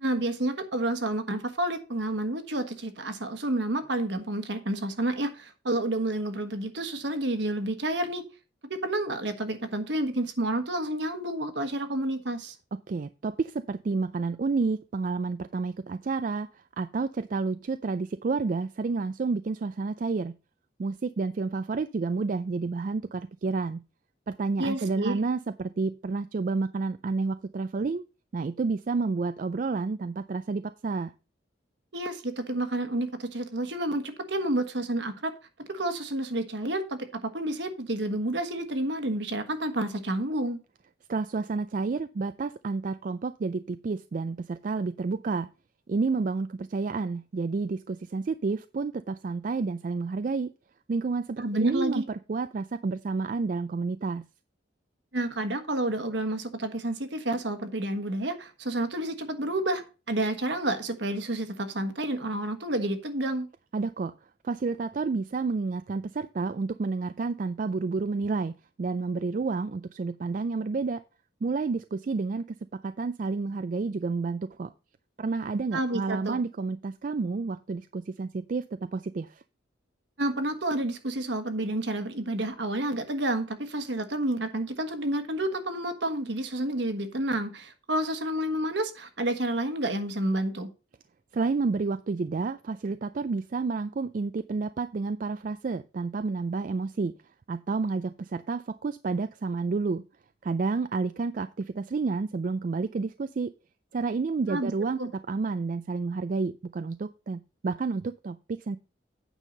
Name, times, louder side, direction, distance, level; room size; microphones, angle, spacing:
voice 1, 0.0-8.2 8.7-12.5 24.6-25.2 31.9-35.3 35.7-40.6 51.4-52.0 55.1-63.5 75.7-76.4 80.2-90.7 104.5-104.7 105.0-105.1, right 1 dB, 70° right, 1.4 m, -30 dB
voice 2, 12.9-20.3 20.8-23.8 24.3-28.0 28.3-31.1 41.1-45.5 45.9-50.5 50.9-54.2 63.7-64.1 64.4-71.0 71.4-72.5 72.8-74.7 75.2-79.4 91.3-97.1 97.5-100.0 100.4-103.5 103.9-105.0 105.3-108.8, right 4 dB, 45° right, 0.3 m, -30 dB
9.1 x 5.5 x 5.4 m
head